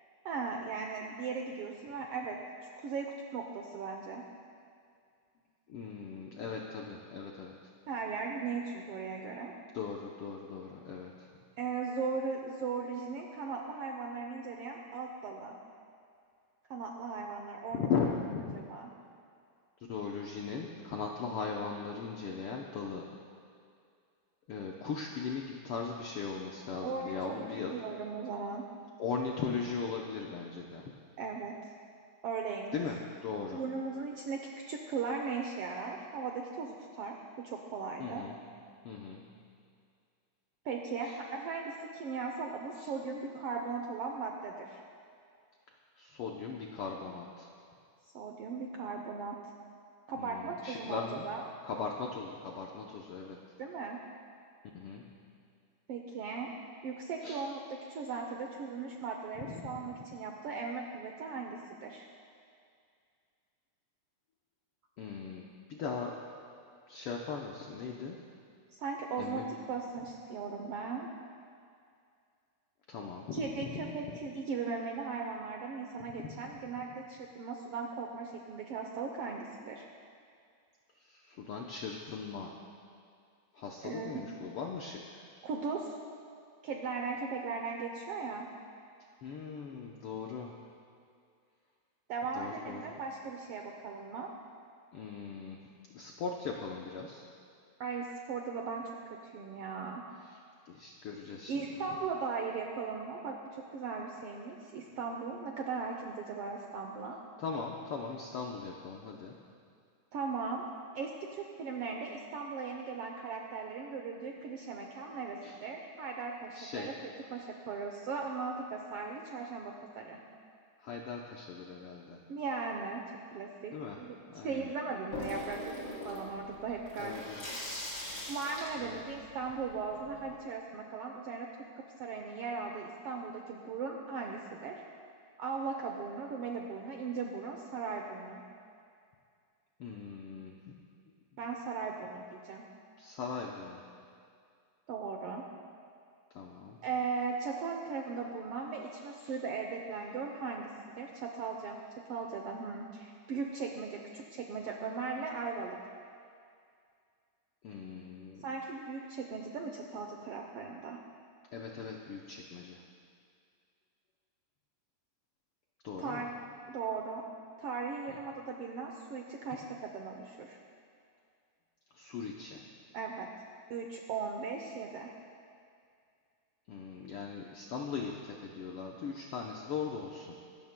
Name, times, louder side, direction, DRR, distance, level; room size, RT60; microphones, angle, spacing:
voice 1, 0.2-2.4 2.8-4.2 7.9-9.5 11.6-15.6 16.7-17.9 18.7-18.9 26.8-28.7 31.2-31.5 32.2-32.8 33.5-38.2 40.6-44.8 48.1-49.5 50.1-51.5 53.6-54.0 55.9-56.5 56.8-62.0 68.7-71.1 73.3-79.8 83.8-84.2 85.4-86.0 86.6-88.5 92.1-94.3 97.8-100.0 101.5-107.2 110.1-110.7 110.9-116.9 117.3-120.2 122.3-123.0 123.3-124.2 124.4-127.2 128.3-131.5 132.0-134.8 135.4-138.4 141.4-142.6 144.9-145.4 146.8-151.8 152.1-155.8 158.4-161.0 166.0-166.3 166.7-167.2 167.6-170.6 172.9-173.3 173.7-175.1, right 5 dB, 75° right, 1 dB, 1.3 m, -38 dB
voice 2, 5.7-7.7 9.7-11.3 17.7-18.6 19.9-23.1 24.5-27.7 29.0-30.9 32.7-33.6 38.0-38.4 38.8-39.3 41.0-41.2 42.8-42.9 46.0-47.5 50.2-51.3 51.6-53.4 54.7-55.1 57.2-57.4 59.5-59.8 65.0-66.2 66.9-68.2 69.2-69.4 72.9-74.2 76.3-76.4 81.0-82.6 83.5-85.2 89.2-90.6 92.4-92.9 94.9-97.2 100.7-101.7 107.4-109.4 115.4-115.6 116.5-116.9 120.8-122.2 123.7-124.0 124.3-124.7 127.0-127.5 128.8-129.0 139.8-140.8 143.0-143.8 146.3-146.8 157.6-158.5 161.5-162.8 165.8-166.2 168.1-168.2 169.5-169.6 171.9-172.6 176.7-180.4, left 5 dB, 80° left, 0 dB, 1.2 m, -39 dB
Water tap faucet / Sink (filling or washing), 125.1-130.3, left 1 dB, 30° left, 3.1 m, -42 dB
25.0 x 12.5 x 2.2 m, 2.3 s
omnidirectional pair, 3.5 m